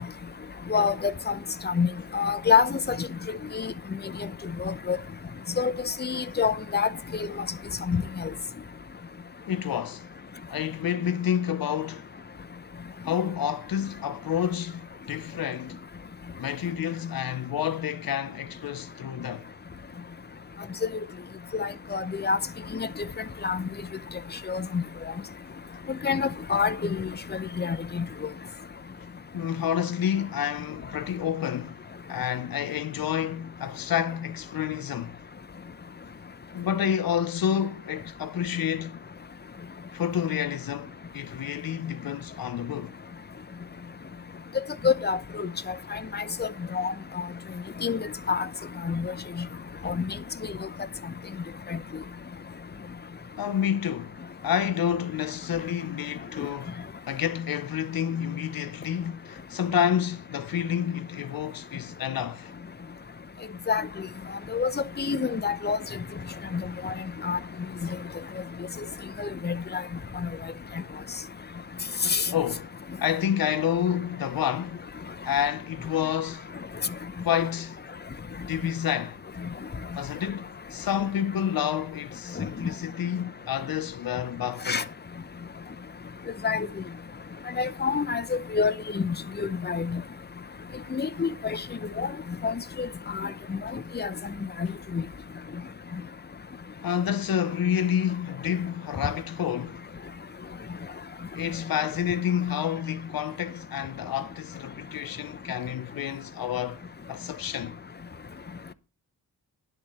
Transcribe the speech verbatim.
Wow, that sounds stunning. Uh, glass is such a tricky medium to work with, so to see it on that scale must be something else. It was. It made me think about how artists approach different materials and what they can express through them. Absolutely. It's like uh, they are speaking a different language with textures and forms. What kind of art do you usually gravitate towards? Mm, Honestly, I'm pretty open and I enjoy abstract expressionism, but I also ex- appreciate photorealism. It really depends on the book. That's a good approach. I find myself drawn uh, to anything that sparks a conversation or makes me look at something differently. Uh, me too. I don't necessarily need to uh, get everything immediately. Sometimes the feeling it evokes is enough. Exactly. Uh, there was a piece in that lost exhibition at the Modern Art Museum that was just a single red line on a white canvas. Oh, I think I know the one, and it was quite divisive, wasn't it? Some people loved its simplicity, others were baffled. Precisely. And I found myself really intrigued by it. It made me question what constitutes art and why we assign value to it. And that's a really deep rabbit hole. It's fascinating how the context and the artist's reputation can influence our perception.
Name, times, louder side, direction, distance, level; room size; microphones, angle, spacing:
voice 1, 0.7-1.3 1.6-1.9 2.1-3.1 3.5-3.7 4.6-5.0 5.6-5.7 6.0-6.9 7.2-7.3 7.9-8.3 21.5-22.4 23.4-23.6 24.5-24.8 26.0-27.1 27.6-28.1 44.8-45.2 45.9-46.5 46.7-46.9 47.8-48.0 48.3-48.5 48.8-49.1 49.4-49.5 49.8-50.0 63.7-63.9 64.5-64.7 65.0-65.8 66.5-66.9 67.2-67.4 69.2-69.8 70.2-70.3 72.0-72.2 84.7-84.8 86.4-86.7 87.6-89.1 89.4-90.0 90.9-91.6 92.0-92.1 92.4-92.9 93.1-93.6 93.9-94.1 94.9-95.0, left 5 dB, 25° left, 0.7 m, -26 dB
voice 2, 9.4-10.0 10.5-12.1 13.0-15.8 16.4-19.5 29.3-31.8 32.1-35.2 36.5-39.0 39.9-42.9 53.4-56.8 57.1-62.5 72.0-72.7 73.0-74.9 75.2-76.5 77.2-77.8 78.3-79.2 79.9-84.8 96.8-99.8 101.3-106.8 107.1-107.8, left 9 dB, 65° left, 0.8 m, -29 dB
11.0 x 4.3 x 7.9 m
cardioid pair, 85°, 37 cm